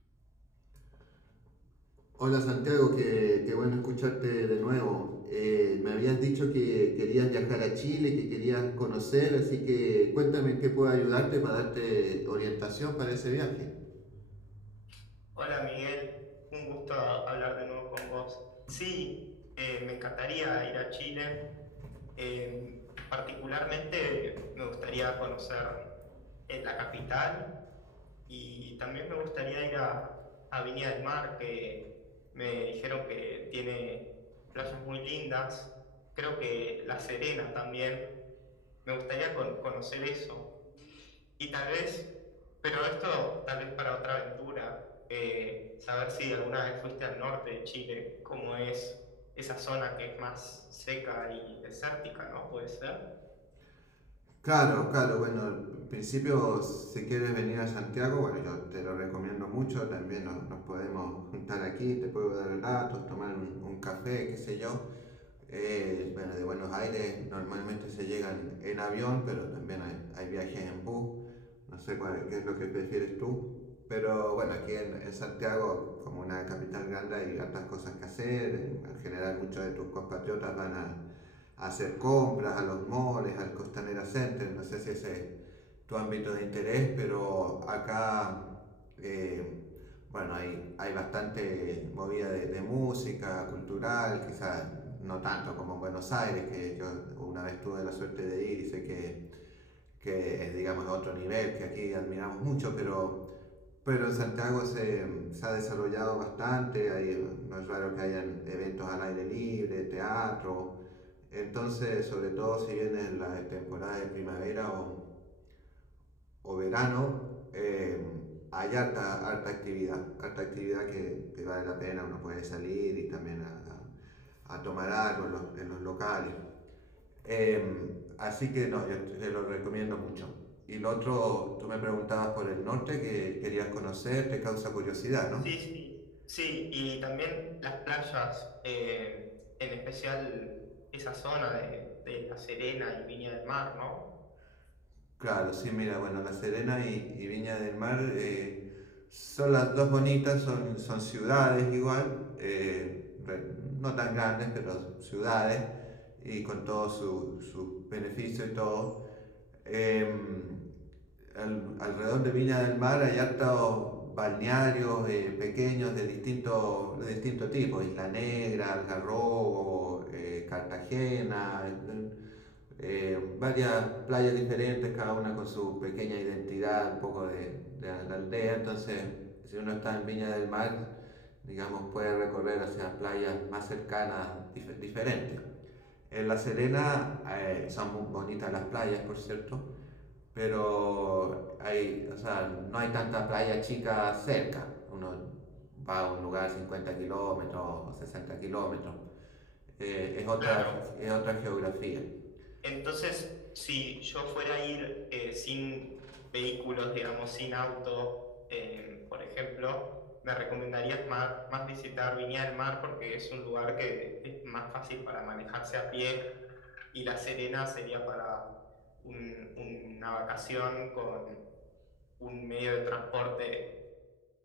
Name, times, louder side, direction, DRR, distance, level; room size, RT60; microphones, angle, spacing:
voice 1, 2.1-13.7 14.1-14.8 18.7-18.8 21.8-22.1 34.6-34.7 40.7-40.9 54.4-65.0 65.5-71.1 71.7-73.4 73.9-85.2 85.9-88.4 89.0-89.6 90.1-99.1 100.0-103.1 103.9-110.7 111.3-115.0 116.4-117.2 117.5-118.2 118.5-124.1 124.5-126.3 127.2-127.9 128.2-130.3 130.7-135.5 145.2-148.9 149.1-155.9 156.2-158.9 159.7-160.6 161.3-172.5 172.8-179.2 179.4-185.4 186.1-189.9 190.3-195.4 195.7-198.9 199.8-200.6 200.9-202.0 206.0-206.2, right 1 dB, 15° right, 3 dB, 0.4 m, -33 dB
voice 2, 15.4-16.1 16.5-18.2 18.7-19.1 19.6-21.4 22.2-25.8 26.5-27.4 28.3-30.1 30.5-31.8 32.3-34.0 34.5-35.7 36.2-38.0 38.9-40.4 40.8-41.1 41.4-42.0 42.6-44.7 45.1-45.5 45.8-48.9 49.4-53.0 135.4-135.9 136.3-139.2 139.6-140.5 140.9-144.0 200.4-200.7 202.6-203.2 203.5-205.8 206.3-208.1 208.5-209.8 210.2-216.3 216.7-218.4 219.0-221.4 222.2-223.6, left 3 dB, 80° left, 3 dB, 0.6 m, -36 dB
3.8 x 2.5 x 4.0 m, 1.3 s
head